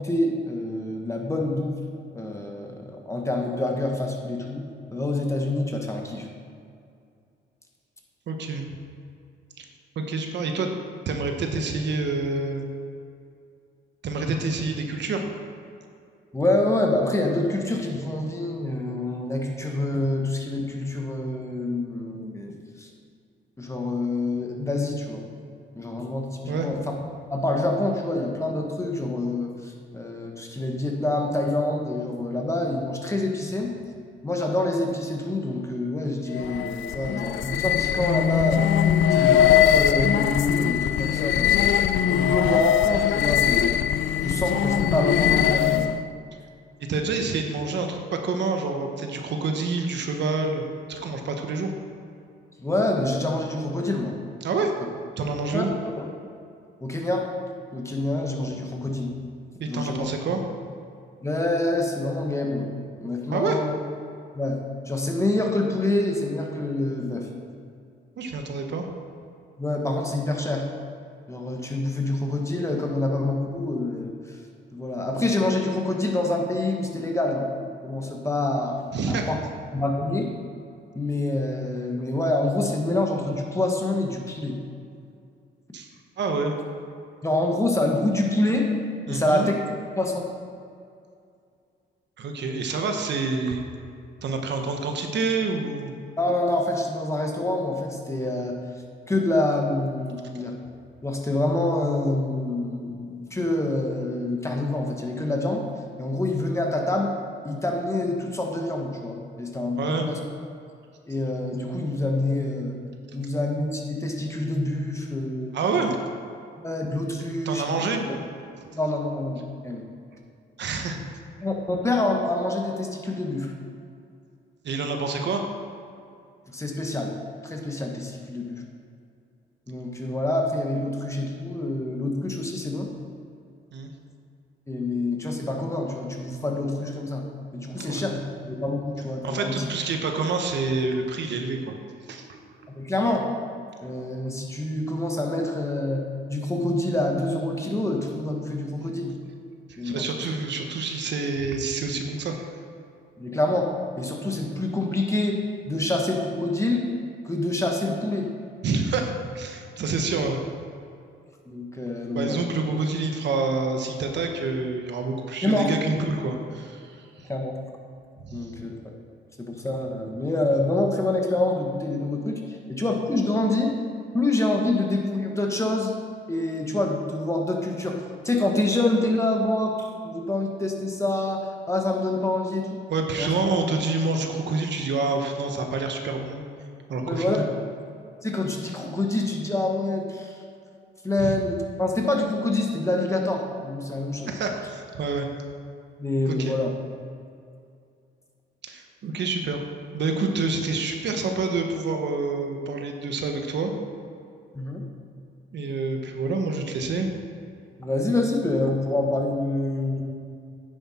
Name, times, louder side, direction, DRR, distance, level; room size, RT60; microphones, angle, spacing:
voice 1, 0.0-1.8 2.1-4.7 4.9-6.3 16.3-22.9 23.6-25.3 25.7-26.8 27.3-33.7 34.2-38.7 39.1-41.7 42.0-43.8 44.2-46.0 52.6-54.2 55.5-55.7 56.0-56.1 56.8-57.3 57.7-59.1 59.7-60.1 61.2-63.7 64.3-67.3 69.6-70.7 71.3-74.4 74.7-77.5 77.8-78.8 79.1-79.4 79.7-80.3 80.9-84.6 87.2-88.7 89.1-89.5 89.9-90.2 96.2-98.5 99.1-100.5 101.0-105.7 106.0-107.1 107.4-110.2 111.1-112.8 113.1-115.5 116.6-118.2 118.7-119.9 120.9-121.0 121.4-123.5 126.5-127.1 127.4-128.6 129.7-132.9 134.7-137.2 137.5-139.7 142.8-143.3 143.8-149.2 149.8-150.0 153.2-155.4 155.6-156.8 157.2-158.3 161.5-162.4 165.4-165.7 167.3-167.5 168.3-168.8 169.4-173.8 174.1-175.9 176.3-179.8 180.0-182.8 183.2-183.3 187.0-187.5 188.2-190.4 191.0-194.3 196.0-196.7 204.5-204.9 207.8-210.0, left 2 dB, 15° left, 1 dB, 1.5 m, -26 dB
voice 2, 8.3-8.7 9.6-9.7 10.0-10.7 11.1-12.6 14.0-15.2 26.5-26.7 44.2-44.3 46.8-50.6 50.9-51.7 54.4-54.7 55.2-55.7 59.6-60.4 63.3-63.6 68.2-68.8 78.9-79.3 85.7-85.9 86.2-86.5 89.1-89.5 92.2-93.6 94.2-95.9 109.8-110.0 115.5-116.0 117.4-118.0 118.6-118.7 120.6-121.0 124.6-125.4 133.7-133.9 137.8-138.0 139.2-141.7 142.1-142.4 149.8-152.4 158.6-160.4 162.1-167.3 168.2-168.5 182.9-186.4 186.9-187.5 191.2-191.3 194.3-195.3 196.2-196.6 198.6-199.6 199.9-203.7 205.5-207.1, right 3 dB, 60° right, 4 dB, 1.1 m, -27 dB
sound 1, 36.3-46.1, left 10 dB, 80° left, 0.5 m, -21 dB
9.9 x 8.0 x 4.4 m, 2.4 s
cardioid pair, 90°, 20 cm